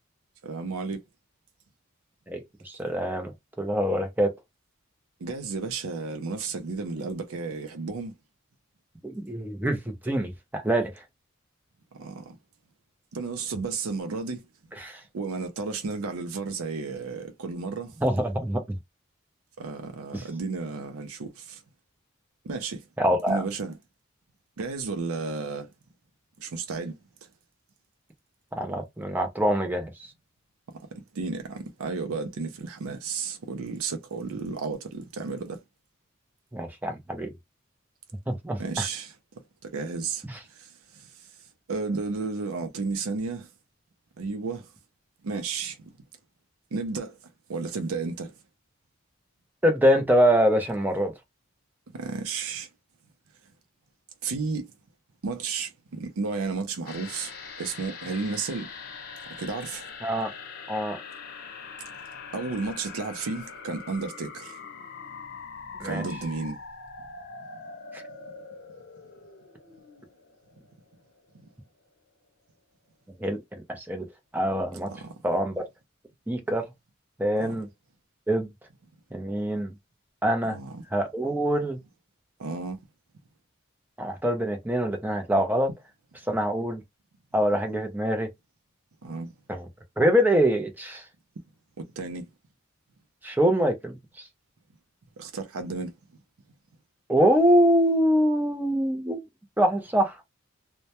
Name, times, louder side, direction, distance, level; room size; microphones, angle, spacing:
voice 1, 0.4-1.0 5.2-8.1 11.9-12.4 13.1-14.5 15.1-18.0 19.6-21.6 22.4-22.8 23.3-23.8 24.6-25.7 26.4-26.9 30.7-35.6 38.6-39.1 39.6-40.2 40.5-41.1 41.7-43.5 44.2-44.7 45.2-45.9 46.7-47.2 47.5-48.3 51.9-52.7 54.2-54.7 55.2-57.3 57.6-58.7 59.4-59.9 62.3-64.6 65.8-66.6 74.9-75.2 77.4-77.6 80.4-80.8 82.4-82.8 89.0-89.3 91.8-92.3 95.2-95.9, right 4 dB, 90° right, 0.5 m, -33 dB
voice 2, 2.6-3.3 3.6-4.3 9.0-10.9 14.8-15.0 18.0-18.8 20.1-20.2 23.0-23.4 28.5-29.9 36.5-37.3 38.3-38.9 40.2-40.4 49.6-51.1 60.0-60.3 60.7-61.0 65.7-66.0 67.9-68.0 73.2-74.1 74.3-74.9 75.2-75.6 76.3-76.7 77.2-77.7 78.3-78.5 79.1-79.7 80.2-80.6 80.9-81.8 84.0-85.7 86.3-86.8 87.3-88.3 89.5-89.7 90.0-91.0 93.2-94.3 97.1-99.2 99.6-100.2, equal, 10° right, 0.5 m, -24 dB
sound 1, 56.9-71.5 71.8-71.9, left 5 dB, 45° left, 0.8 m, -43 dB
2.1 x 2.1 x 2.8 m
head